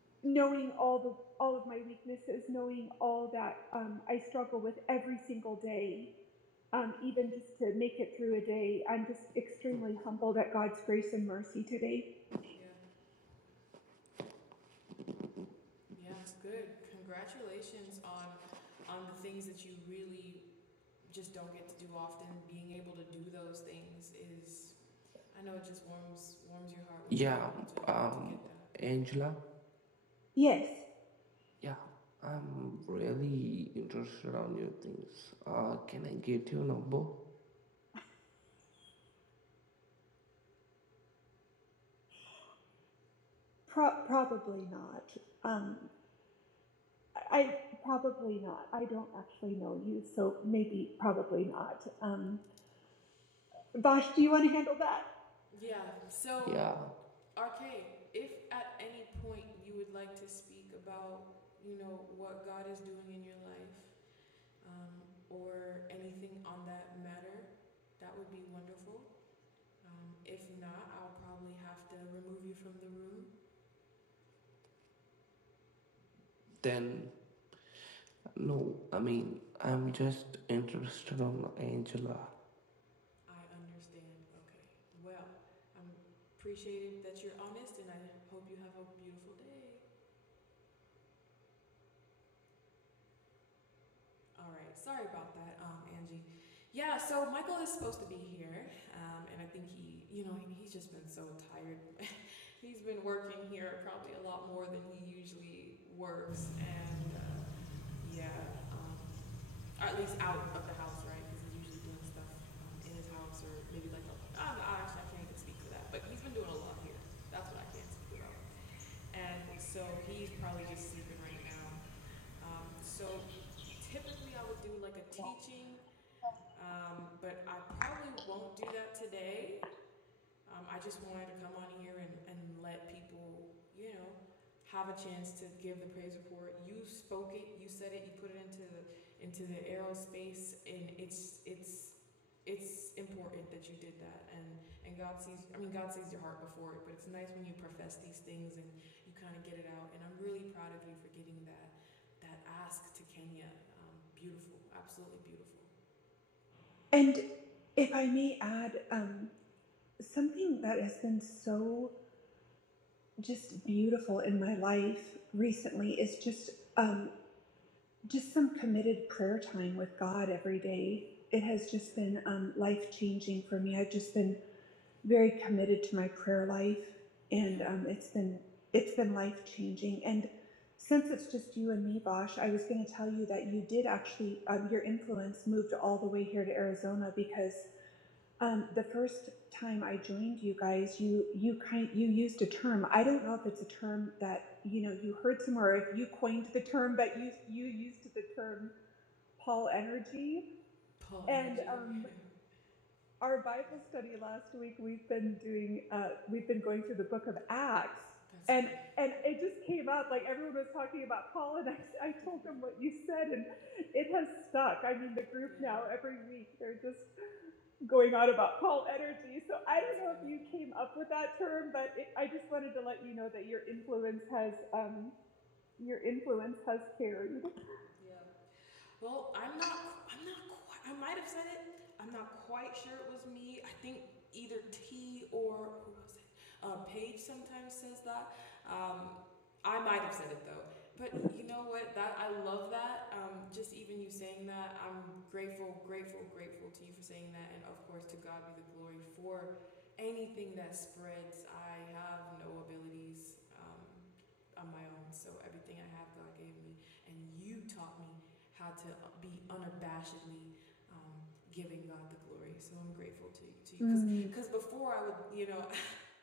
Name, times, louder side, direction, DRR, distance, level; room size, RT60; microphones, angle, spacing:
voice 1, 0.2-6.1 6.7-9.1 9.6-12.0 30.4-30.7 37.9-38.0 38.8-38.9 42.1-42.5 43.7-45.9 47.1-47.5 47.8-51.7 52.0-52.4 53.5-55.0 125.2-125.3 126.2-126.4 156.9-157.2 157.8-159.3 160.0-161.9 163.2-167.1 168.1-171.0 171.3-174.7 175.0-177.0 177.3-178.4 178.7-180.3 180.8-187.9 188.4-189.2 189.5-198.7 199.4-200.4 201.3-202.1 203.2-207.9 208.5-208.7 209.0-214.3 214.5-217.5 217.8-225.1 225.8-227.8 241.1-241.3 263.8-264.3, left 2 dB, 25° left, 7 dB, 0.8 m, -35 dB
voice 2, 5.5-5.8 6.2-6.7 12.5-14.2 14.7-15.1 15.8-27.9 28.5-28.8 29.8-30.4 31.1-31.8 32.2-32.4 35.2-35.5 37.5-43.8 44.8-45.5 46.1-47.2 49.4-50.2 52.6-53.8 55.5-56.5 57.2-76.7 77.3-78.4 82.6-129.6 130.1-156.9 159.5-160.2 162.3-163.3 167.4-168.1 171.8-172.1 174.7-175.1 177.2-177.7 179.7-180.1 180.7-180.9 188.0-188.4 189.6-190.1 194.0-194.2 197.6-198.2 198.7-199.5 200.3-203.3 203.6-205.1 208.3-208.7 212.2-212.9 215.4-215.8 216.5-217.9 219.8-220.4 220.6-220.8 223.3-223.6 225.3-225.9 227.6-266.0, left 2 dB, 45° left, 0 dB, 4.3 m, -49 dB
voice 3, 15.1-15.5 16.1-16.3 18.7-18.9 27.1-28.4 28.8-29.4 31.6-31.9 32.2-37.1 56.5-56.9 76.6-77.1 77.7-78.0 78.4-80.2 80.5-82.3, right 2 dB, 40° right, 9 dB, 1.1 m, -38 dB
sound 1, 106.3-124.6, left 1 dB, 85° left, 6.8 m, -49 dB
24.5 x 20.5 x 5.8 m, 1.1 s
head